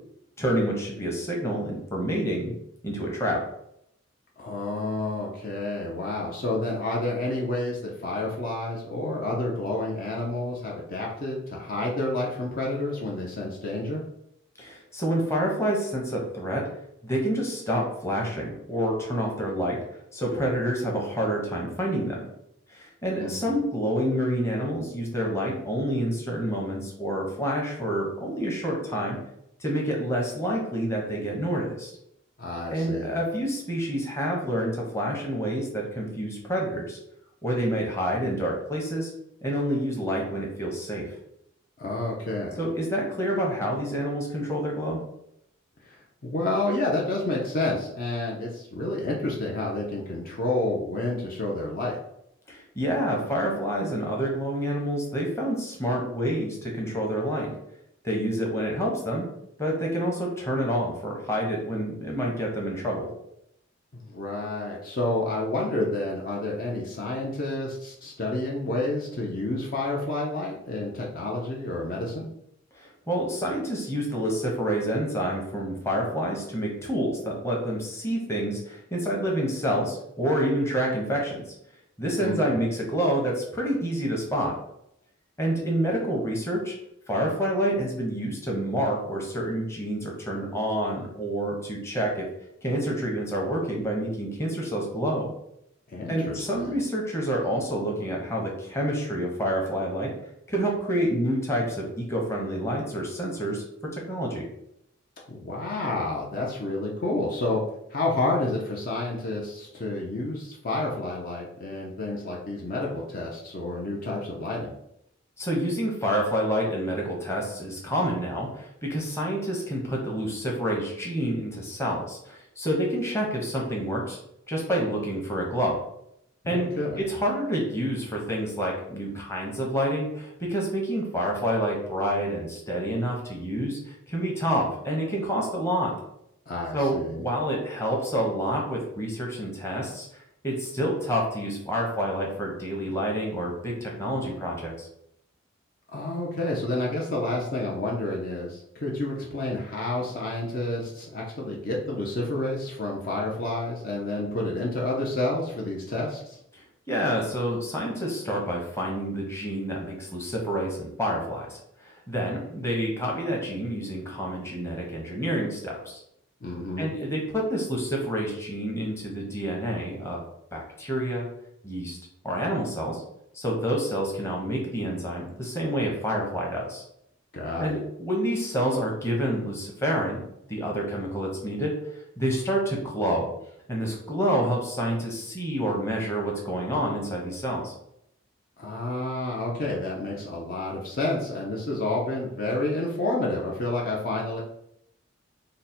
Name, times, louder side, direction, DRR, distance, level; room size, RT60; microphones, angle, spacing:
voice 1, 0.4-2.5 2.8-3.4 14.6-16.6 17.0-22.3 22.7-29.2 29.6-31.9 32.7-37.0 37.4-39.1 39.4-41.1 42.6-45.0 52.5-57.5 58.0-59.2 59.6-63.1 72.8-81.4 82.0-84.5 85.4-86.7 87.1-92.3 92.6-95.3 96.1-100.1 100.5-103.6 103.9-104.4 115.4-124.2 124.5-125.8 126.5-126.7 127.0-135.9 136.7-144.9 156.9-166.0 166.8-170.2 170.5-171.3 171.6-172.0 172.2-173.0 173.3-176.8 177.6-180.2 180.5-183.3 183.7-187.7, equal, 15° left, -2 dB, 0.9 m, -28 dB
voice 2, 4.4-14.0 23.2-23.6 32.4-33.2 41.8-42.6 45.8-46.0 46.2-52.0 63.9-72.3 82.2-82.6 95.9-96.8 105.3-107.6 107.9-114.7 126.4-127.0 136.5-137.2 145.9-156.4 166.4-166.9 177.3-177.8 188.6-194.4, left 2 dB, 45° left, -2 dB, 0.6 m, -29 dB
3.8 x 2.1 x 4.2 m, 0.77 s
head